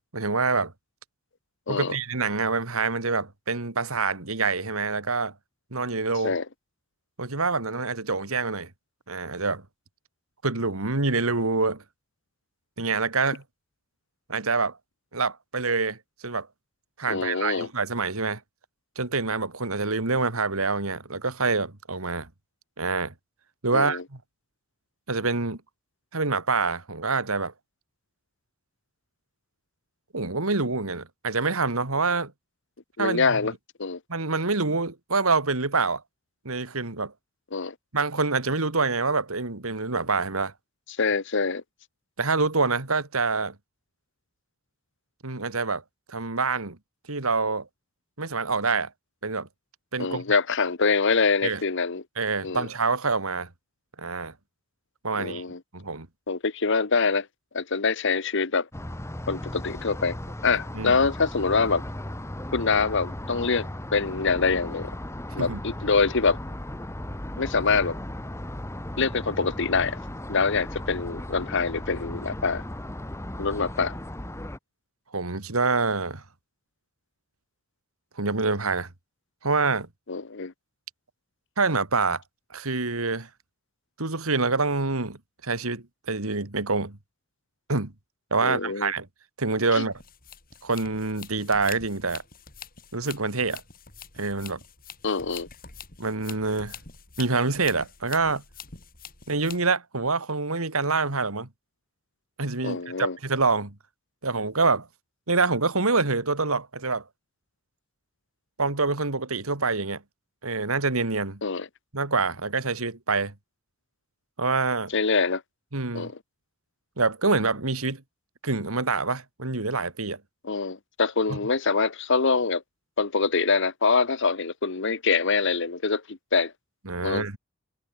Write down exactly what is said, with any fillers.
หมายถึงว่าแบบปกติในอืมหนังอะแวมไพร์มันจะแบบเป็นปราสาทใหญ่ๆใช่ไหมแล้วก็นอนอยู่ในโรงใช่ผมคิดว่าแบบนั้นมันอาจจะโจ่งแจ้งไปหน่อยอ่าอาจจะแบบขุดหลุมอยู่ในรูอย่างเงี้ยแล้วก็อาจจะแบบหลับไปเลยจนแบบผ่าอืนไปหลายยุคหลายมสมัยใช่ไหมจนตื่นมาแบบคนอาจจะลืมเรื่องแวมไพร์ไปแล้วอย่างเงี้ยแล้วก็ค่อยแบบออกมาอ่าหรือว่าอืมอาจจะเป็นถ้าเป็นหมาป่าผมก็อาจจะแบบ ผมก็ไม่รู้เหมือนกันอะอาจจะไม่ทำเนาะเพราะว่าถ้ามันเป็นยากเนอะอืมมันมันไม่รู้ว่าเราเป็นหรือเปล่าอะในคืนแบบอืมบางคนอาจจะไม่รู้ตัวไงว่าแบบตัวเองเป็นมนุษย์หมาป่าใช่ไหมล่ะใช่ใช่แต่ถ้ารู้ตัวนะก็จะอืมอาจจะแบบทำบ้านที่เราไม่สามารถออกได้อะเป็นแบบเป็นกรงอืมแบบขังตัวเองไว้เลยเออในคืนนั้นเอออืมตอนเช้าก็ค่อยออกมาอ่าประอืมาณนี้มของผมผมก็คิดว่าได้นะอาจจะได้ใช้ชีวิตแบบคนปกติทั่วไปอ่ะอืม แล้วถ้าสมมติว่าแบบคุณดาแบบต้องเลือกเป็นอย่างใดอย่างหนึ่งแบบโดยที่แบบไม่สามารถแบบเลือกเป็นคนปกติได้อะแล้วอยากจะเป็นแวมไพร์หรือเป็นหมาป่ามนุษย์หมาป่าผมคิดว่าผมอยากเป็นแวมไพร์นะเพราะว่า อืมถ้าเป็นหมาป่าคือทุกๆคืนเราก็ต้องใช้ชีวิตในในกรงแต่อืว่าแวมไพร์เนี่ยมถึงมันจะโดนแบบคนตีตายก็จริงแต่รู้สึกมันเท่อะเออมันแบบอืมอืมมันเออมีพลังพิเศษอะแล้วก็ในยุคนี้แหละผมว่าคงไม่มีการล่าแวมไพร์หรอกมั้งอาจจะมีอืการจับที่มทดลองแต่ผมก็แบบในตาผมก็คงไม่เปิดเผยตัวตนหรอกอาจจะแบบปลอมตัวเป็นคนปกติทั่วไปอย่างเงี้ยเออน่าจะเนียนอืมๆมากกว่าแล้วก็ใช้ชีวิตไป เพราะว่าเรื่อยๆเนอะอืมอืมแบบก็เหมือนแบบมีชีวิตกึ่งอมตะป่ะมันอยู่ได้หลายปีอ่ะอืมแต่คุณไม่สามารถเข้าร่วมกับคนปกติได้นะเพราะว่าถ้าเขาเห็นคุณไม่แก่ไม่อะไรเลยมันก็จะผิดแปลกอ่มนุษย์า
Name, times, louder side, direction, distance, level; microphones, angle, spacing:
voice 1, 0.1-0.7 1.7-5.3 5.7-6.4 7.2-8.7 9.1-9.6 10.4-11.8 12.8-13.4 14.3-14.8 15.1-16.0 16.2-16.5 17.0-18.4 19.0-22.3 22.8-23.1 23.6-24.0 25.1-25.6 26.1-27.5 30.1-32.3 33.0-33.4 34.1-36.0 36.4-37.1 37.9-40.5 42.2-43.5 45.2-45.8 46.1-46.8 47.1-47.7 48.2-48.9 49.2-49.5 49.9-50.4 51.4-51.6 52.2-53.5 54.0-54.3 55.0-55.4 55.7-56.1 60.7-61.0 65.4-65.6 75.1-76.2 78.2-78.9 79.4-79.9 81.6-82.2 82.5-83.3 84.0-87.0 87.7-87.9 88.3-89.1 89.4-90.0 90.6-92.2 92.9-93.6 94.2-94.6 96.0-96.8 97.2-98.4 99.3-101.5 102.4-103.7 104.2-104.9 105.3-107.0 108.6-110.0 110.4-111.4 111.9-113.3 114.4-114.9 115.7-116.1 117.0-118.0 118.4-120.2 121.3-121.4 126.9-127.4, right 4 dB, 85° right, 2.4 m, -26 dB
voice 2, 17.1-17.7 23.7-24.0 33.0-33.5 33.8-34.0 37.5-37.7 41.0-41.6 50.0-52.0 52.4-52.7 55.1-55.6 56.3-57.3 57.5-58.7 59.3-60.2 60.4-61.8 62.5-64.9 65.3-66.4 67.4-68.0 69.0-70.0 70.3-72.6 73.4-73.9 80.1-80.5 88.4-88.9 89.7-89.8 95.0-95.5 102.6-103.2 111.4-111.7 114.9-115.4 115.9-116.1 120.4-122.6 123.0-126.5 127.0-127.2, left 4 dB, 60° left, 1.2 m, -25 dB
sound 1, 58.7-74.6, left 1 dB, 15° left, 1.3 m, -36 dB
sound 2, 89.9-99.7, left 7 dB, 45° left, 6.2 m, -45 dB
head